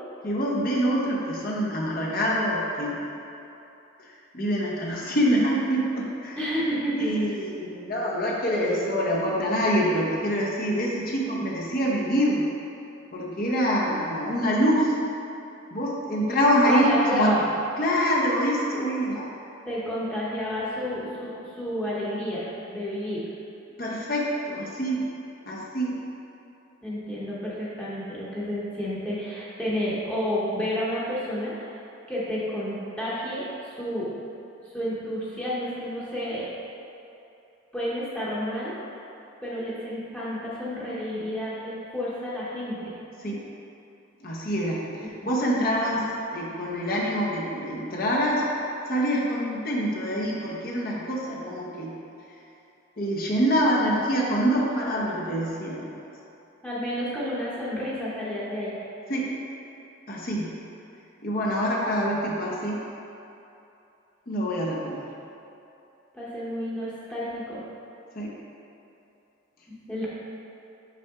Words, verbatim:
que vos ves otros que son amargados, que viven hasta los cien años. Y no, no es que le deseo la muerte a nadie, pero te quiero decir, ese chico merecía vivir, porque era una luz. Vos entrabas ahí, como, claro, eso era. Te contagiaba su, su, su alegría de vivir. Perfecto, así, así. Entiendo perfectamente lo que se siente tener o ver a una persona que te contagie su, su entusiasmo. Es que no sé, pueden estar mal, pero les encanta sonreír y darle fuerza a la gente. Sí, así era. Vos entrabas eh, con el ánimo que entraras, salías contento de ahí, porque era una cosa como que eh, llenaba energía con dos palabras que te decían. Al menos con una sonrisa salías de ahí. Sí, así. Y bueno, ahora cada vez que pase, lo voy a recordar. Va a ser muy nostálgico. Sí. El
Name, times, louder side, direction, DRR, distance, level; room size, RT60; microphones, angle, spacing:
voice 1, 0.2-3.0 4.0-6.4 7.0-12.5 13.1-14.9 15.7-17.4 17.8-19.3 23.8-25.1 25.5-26.0 43.2-43.4 44.2-48.4 48.9-51.9 53.0-55.9 59.1-59.3 60.1-60.5 61.2-62.8 64.3-65.1 68.1-68.3, equal, 50° left, -4 dB, 0.8 m, -25 dB
voice 2, 6.4-7.3 8.5-8.8 16.6-17.5 19.6-23.3 26.8-31.7 32.1-33.4 33.8-34.1 34.7-36.4 37.7-38.7 39.4-42.8 45.0-45.1 45.8-46.0 56.6-58.8 66.1-67.6 69.7-70.1, equal, 5° left, -9 dB, 0.9 m, -30 dB
5.8 x 4.7 x 3.6 m, 2.8 s
head